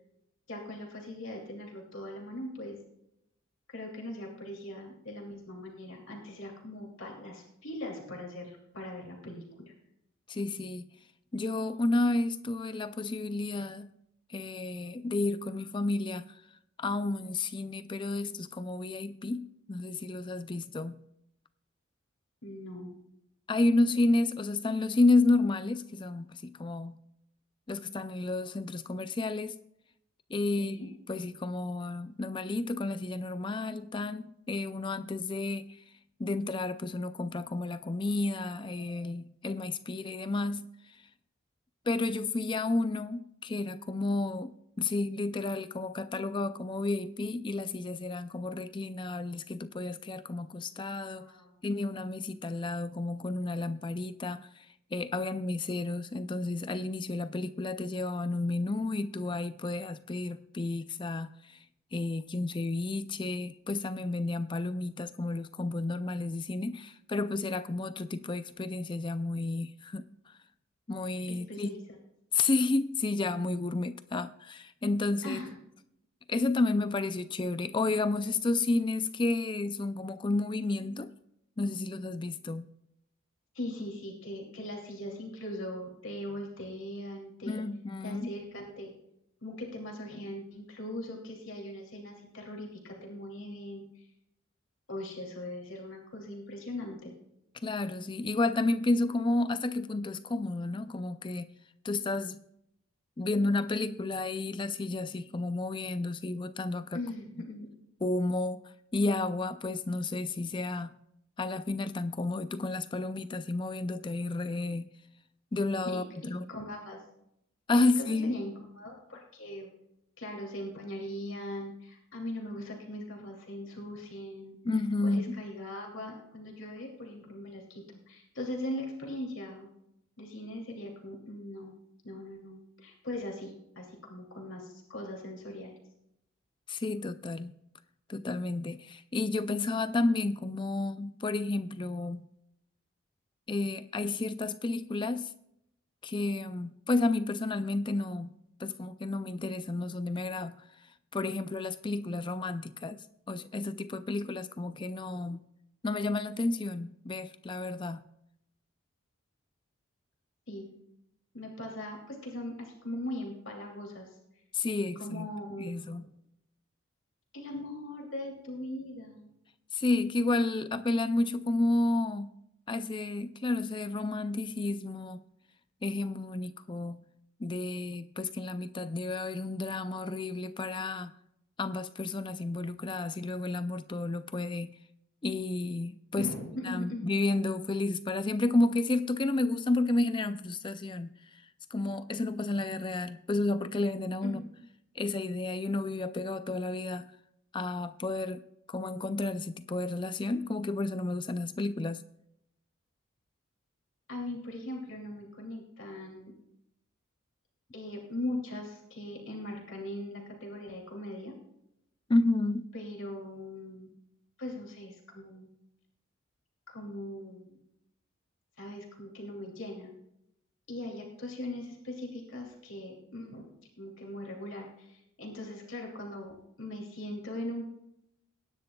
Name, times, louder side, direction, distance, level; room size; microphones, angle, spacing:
voice 1, 0.5-2.8 3.7-9.4 22.4-23.0 30.6-30.9 51.1-51.6 71.5-71.8 75.2-75.6 83.5-87.6 88.0-88.9 89.4-94.1 94.9-97.1 106.9-107.7 115.8-116.0 116.5-117.0 117.7-119.7 120.2-124.6 125.0-129.7 130.2-131.7 132.0-135.7 160.5-160.7 161.3-164.2 165.0-165.8 167.3-169.4 186.2-187.1 194.2-194.4 204.1-206.3 207.7-211.3 212.7-213.9 214.4-215.5 216.7-217.6 218.6-219.9 220.7-223.5 223.8-227.6, left 1 dB, 65° left, 2.7 m, -40 dB
voice 2, 10.3-10.9 11.3-13.9 14.3-16.4 16.8-21.0 23.5-27.0 27.7-29.6 30.3-35.8 36.2-41.0 41.9-51.3 51.6-54.7 54.9-61.6 61.9-70.1 70.9-71.7 72.3-75.4 76.3-81.1 81.6-82.7 87.5-88.3 97.6-101.5 101.8-102.5 103.2-107.0 108.0-108.6 108.9-111.0 111.4-114.9 115.5-116.5 117.7-118.3 124.6-125.4 136.7-137.6 138.1-142.3 143.5-145.3 146.0-150.7 151.1-155.5 155.8-158.0 164.5-165.3 165.6-166.1 169.7-172.3 172.7-175.2 175.8-177.1 177.4-181.1 181.6-184.8 185.2-186.3 186.6-191.4 191.7-194.4 195.0-197.1 197.5-198.4 198.7-202.0 212.1-212.7, left 2 dB, 20° left, 0.4 m, -31 dB
22.5 x 10.5 x 2.3 m
head